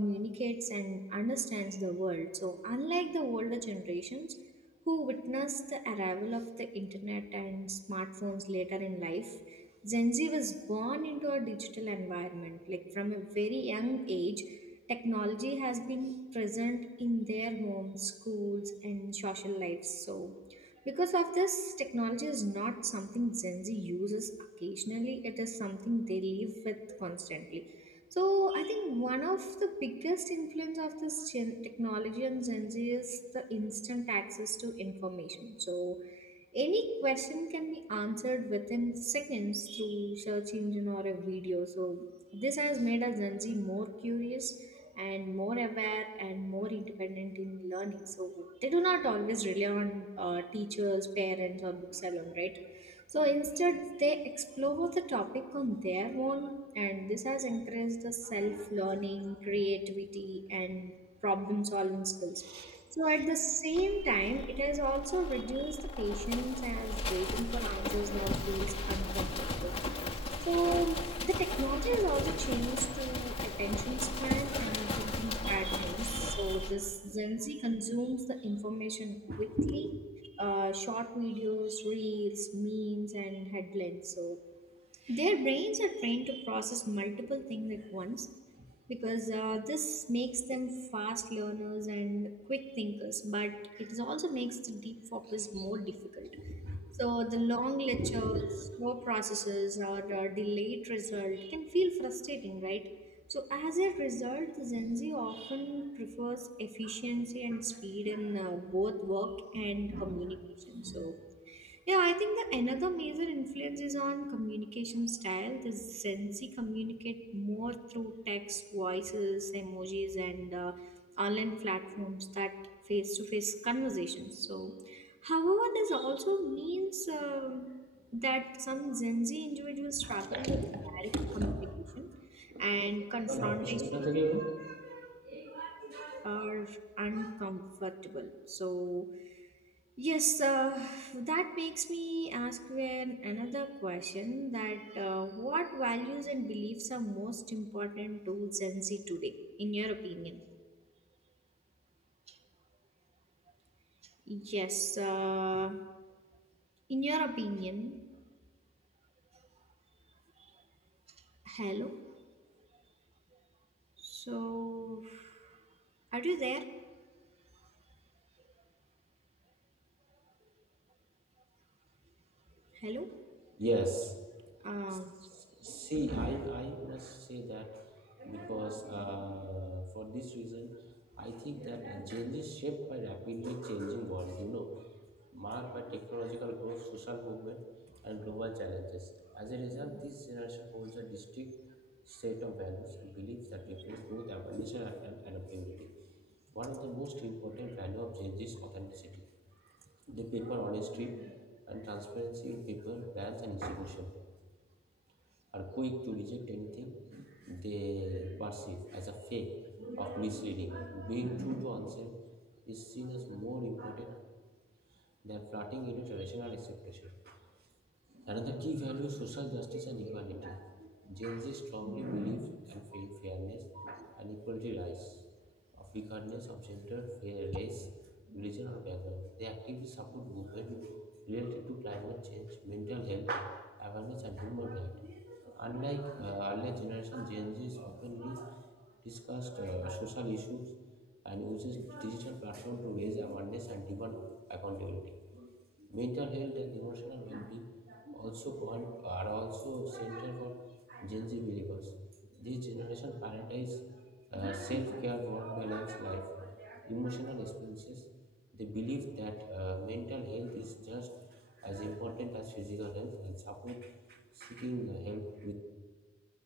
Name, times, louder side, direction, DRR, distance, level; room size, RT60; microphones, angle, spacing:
voice 1, 0.0-4.3 4.9-14.6 14.9-24.3 24.6-42.1 42.3-60.9 61.2-69.7 70.5-79.9 80.4-84.4 85.0-88.3 88.9-96.3 97.0-98.4 98.8-102.8 103.3-110.4 110.7-111.2 111.5-120.9 121.2-122.5 122.9-127.7 128.1-130.6 131.0-131.5 132.0-132.1 132.3-134.2 136.2-139.1 140.0-149.3 149.6-150.4 154.3-155.8 156.9-158.0 161.5-161.9 164.0-165.6 166.1-166.7 172.7-173.1 174.6-175.1 222.9-223.1 223.8-224.1, right 1 dB, 35° right, 8 dB, 1.9 m, -35 dB
voice 2, 58.2-58.6 58.9-59.4 62.4-62.8 69.5-70.5 73.5-73.7 74.5-75.6 76.8-76.9 79.3-80.0 87.2-87.3 88.6-88.7 95.2-95.3 96.3-96.9 97.3-97.4 97.7-98.5 106.8-107.0 108.0-108.3 109.5-110.4 110.7-111.1 128.8-129.0 130.0-132.0 132.5-132.7 133.3-136.6 137.1-137.3 173.6-174.1 174.9-175.0 175.3-177.9 178.2-180.7 181.2-184.7 185.3-187.6 188.0-191.5 192.1-196.0 196.5-199.2 200.1-204.1 205.5-212.2 212.7-214.2 215.2-217.4 218.1-225.2 225.7-227.9 228.3-238.6 238.9-240.7 241.2-245.0 245.3-245.5 245.8-250.6 250.9-251.9 252.3-254.0 254.3-258.0 258.5-265.5, right 1 dB, 60° right, 3 dB, 2.6 m, -40 dB
Livestock farm animals working animals, 63.7-76.8, left 2 dB, 35° left, 2.2 m, -36 dB
28.5 x 25.0 x 8.1 m, 1.4 s
head